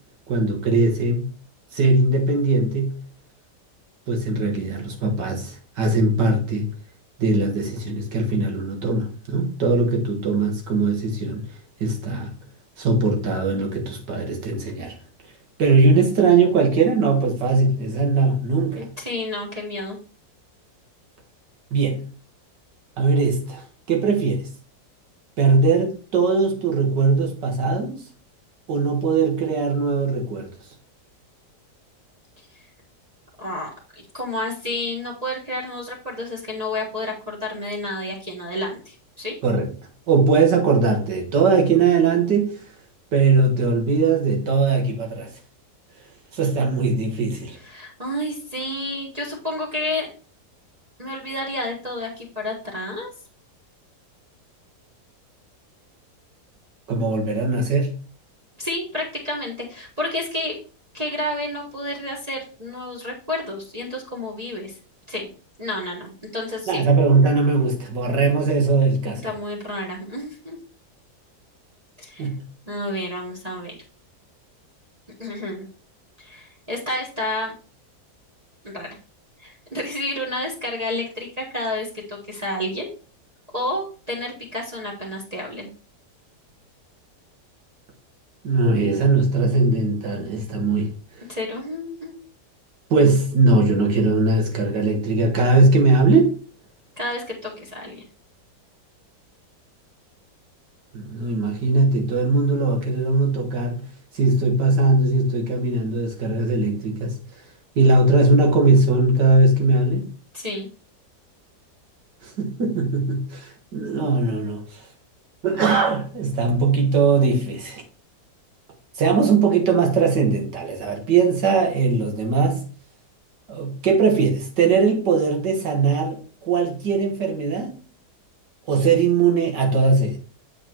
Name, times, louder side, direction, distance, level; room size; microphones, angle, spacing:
voice 1, 0.3-1.3 1.7-3.0 4.1-6.7 7.2-11.5 11.8-12.3 12.8-15.0 15.6-18.9 21.7-22.0 23.0-23.6 23.9-24.5 25.4-28.0 28.7-30.5 39.4-39.7 40.1-42.7 43.1-45.3 46.3-47.6 56.9-57.9 66.7-69.3 72.2-72.4 88.4-91.0 92.9-96.4 100.9-103.8 104.1-107.1 107.8-110.1 112.2-114.8 115.4-117.8 119.0-122.6 123.5-126.2 126.4-127.8 128.7-130.2, right 3 dB, 85° right, 2.2 m, -20 dB
voice 2, 18.7-20.0 32.5-32.6 33.4-39.3 47.6-50.1 51.0-53.1 58.6-60.6 60.9-64.8 65.1-65.3 65.6-66.9 69.2-70.6 72.0-72.3 72.7-73.7 75.2-75.7 76.2-77.5 78.6-79.0 79.4-82.9 83.5-85.7 91.3-92.2 97.0-98.1 110.3-110.7, left 1 dB, 25° right, 1.4 m, -30 dB
7.9 x 4.3 x 4.5 m
omnidirectional pair, 1.8 m